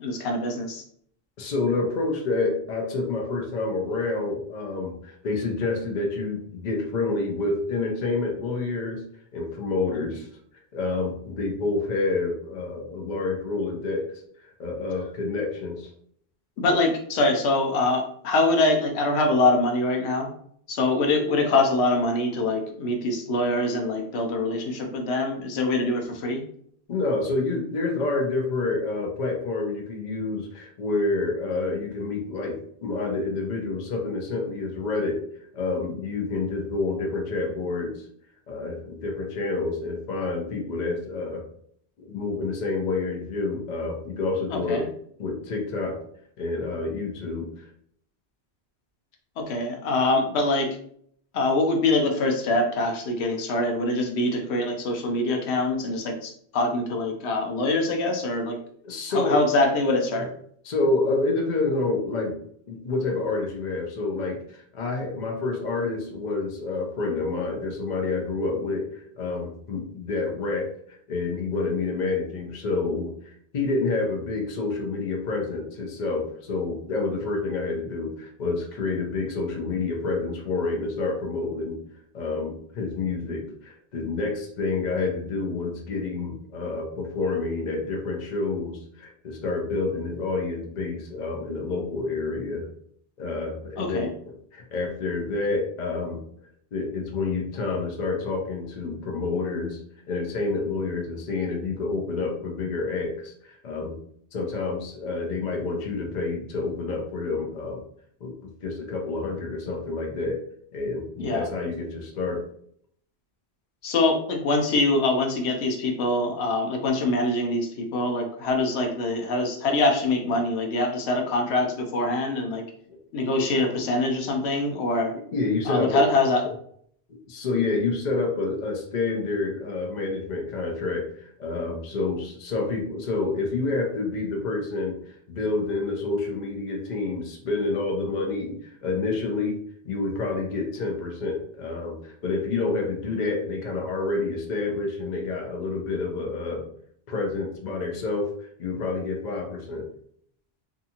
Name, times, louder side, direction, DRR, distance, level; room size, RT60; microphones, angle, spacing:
voice 1, 0.0-0.8 16.6-20.3 20.7-26.4 44.5-44.8 49.4-50.8 51.3-58.6 59.1-60.3 93.8-94.1 111.2-111.4 113.8-122.6 123.1-125.1 125.7-126.4, left 2 dB, 85° left, 3 dB, 0.9 m, -24 dB
voice 2, 1.4-9.0 9.3-10.3 10.7-14.0 14.4-15.9 26.9-35.2 35.5-38.0 38.5-41.4 42.0-44.9 45.2-46.0 46.4-47.7 58.8-59.4 60.1-60.3 60.6-81.8 82.1-92.7 93.2-94.1 94.5-96.2 96.7-99.8 100.1-104.0 104.3-107.8 108.2-108.3 108.6-110.4 110.7-112.4 125.3-126.0 127.1-135.0 135.3-139.6 139.8-146.6 147.1-149.8, left 3 dB, 50° left, 1 dB, 0.7 m, -28 dB
2.7 x 2.3 x 2.7 m, 0.64 s
omnidirectional pair, 1.1 m